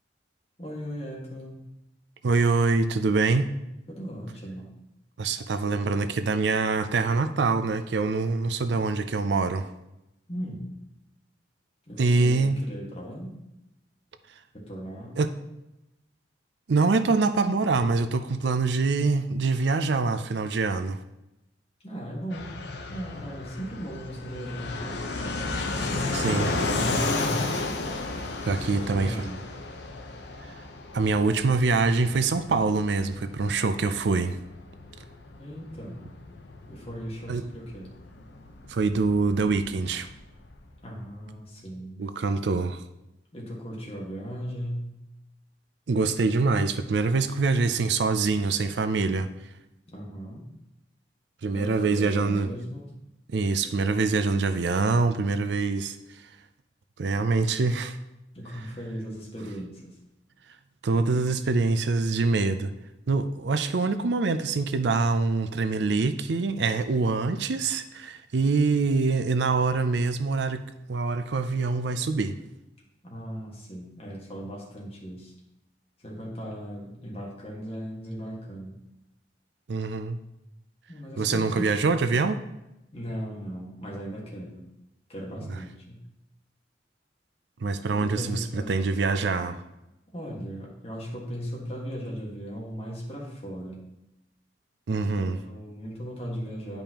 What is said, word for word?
Oi, oi, é, tudo, Oi, oi, tudo bem? tudo ótimo. Nossa, eu tava lembrando aqui da minha terra natal, né? Que eu não, não sou da onde é que eu moro. Hum, e você E queria ir pra lá? Retornar? eu não retornar pra morar, mas eu tô com planos de, de viajar lá no final de ano. Ah, é bom. É, é sempre bom você viajar. Sim, tô aqui Pra também. onde? A minha última viagem foi São Paulo mesmo, foi pra um show que eu fui. Eita. E foi show sobre o quê? Foi do The Weeknd, Ah, sim. o cantor. E tu curtiu a viagem? Gostei demais, foi a primeira vez que eu viajei assim sozinho, sem família. Aham. Primeira Foi vez viajando viajando. mesmo? Isso, primeira vez viajando de avião, primeira vez. Realmente, E como foi essas experiências? todas as experiências de medo. No, eu acho que o único momento assim que dá um tremelique é o antes e, e na hora mesmo, o horário, a hora que o avião vai subir. Ah, sim. É, eles falam bastante isso. Você quando tá embarcando, já é desembarcando. Uhum. Mas as Você nunca experiências viajou de avião? Não, não, mas ainda quero. Quero bastante. Mas para Eu onde você você penso, pretende viajar? olha, eu acho que eu penso para viajar de avião mais para fora. Eu tenho Uhum. muita vontade de viajar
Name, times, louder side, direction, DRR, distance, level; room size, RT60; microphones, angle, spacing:
voice 1, 0.6-1.6 3.9-4.7 10.3-10.7 11.9-13.3 14.5-15.2 21.8-22.5 22.9-25.2 25.7-26.8 28.4-29.4 35.4-36.1 36.7-37.9 40.8-42.1 43.3-44.9 49.9-50.4 51.5-52.9 58.3-59.8 73.0-75.3 76.0-78.8 80.9-82.2 82.9-84.6 85.1-86.0 87.9-89.0 90.1-93.8 95.2-96.8, equal, 35° left, -2 dB, 1.7 m, -37 dB
voice 2, 2.2-3.5 5.2-9.7 12.0-12.6 15.2-15.3 16.7-21.0 26.1-26.5 28.4-29.2 30.9-34.4 37.3-37.4 38.7-40.1 42.0-42.8 45.9-49.3 51.4-52.5 53.3-56.0 57.0-58.0 60.8-62.7 63.1-70.6 70.9-72.4 79.7-80.2 81.2-82.4 85.5-85.6 87.6-89.6 94.9-95.4, right 3 dB, 75° right, 10 dB, 0.5 m, -25 dB
Fixed-wing aircraft airplane, 22.3-40.7, left 2 dB, 75° left, 0.8 m, -33 dB
10.0 x 5.3 x 2.9 m, 0.91 s
head